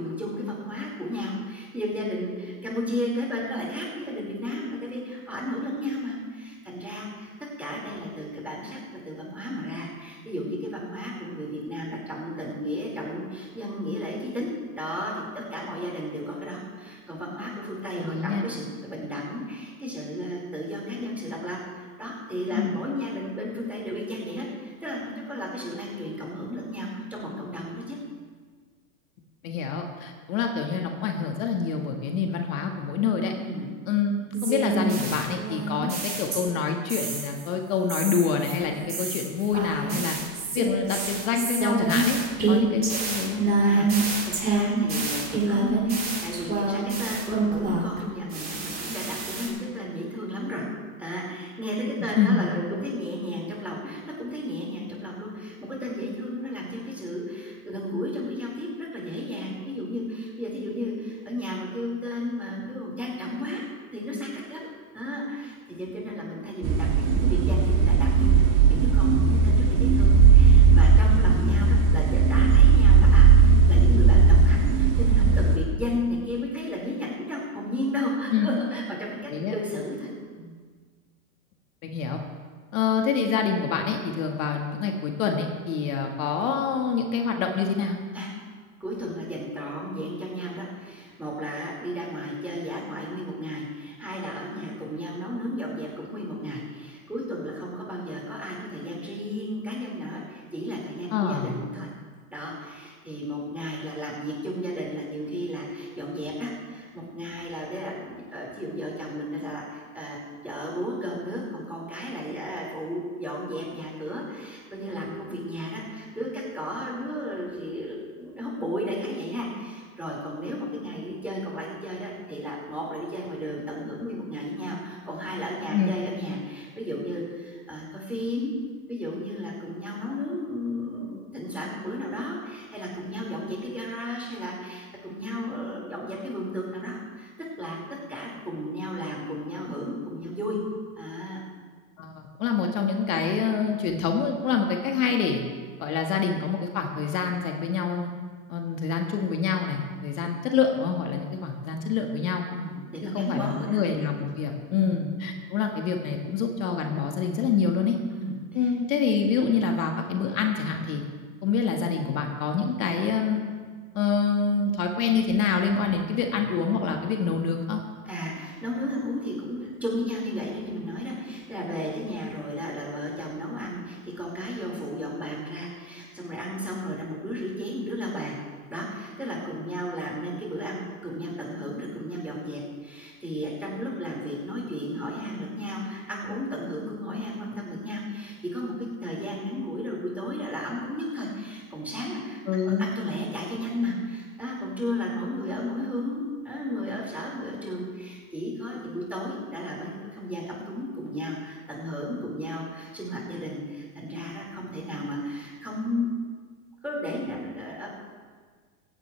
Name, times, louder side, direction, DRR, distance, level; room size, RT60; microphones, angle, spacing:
voice 1, 0.0-7.3 7.6-28.0 33.4-33.7 42.3-42.8 43.6-50.6 51.0-63.7 63.9-80.1 80.4-80.5 88.1-88.3 88.8-101.9 102.3-110.2 110.4-128.5 128.9-137.3 137.6-137.8 138.1-140.6 141.0-141.4 152.5-153.8 154.7-155.1 158.1-158.7 168.1-178.4 178.7-192.4 192.8-206.1 206.8-207.9, left 1 dB, 5° right, -4 dB, 5.3 m, -33 dB
voice 2, 18.0-18.4 22.5-22.8 29.4-33.3 33.9-40.2 40.5-42.2 42.5-43.4 52.2-52.5 78.3-78.5 79.3-79.5 81.8-82.2 82.7-88.0 101.1-101.6 125.7-125.9 142.0-145.4 145.8-148.1 148.5-152.4 153.0-158.0 158.5-161.0 161.4-163.4 163.9-167.8 192.5-192.9, left 6 dB, 65° left, 3 dB, 1.9 m, -26 dB
sound 1, 34.3-36.6 36.9-37.5 37.9-48.0 48.3-49.5, right 3 dB, 20° right, 4.1 m, -27 dB
sound 2, 66.6-75.6, right 5 dB, 50° right, 2.3 m, -17 dB
17.0 x 15.5 x 3.4 m, 1.6 s
hypercardioid pair, 120°, 42 cm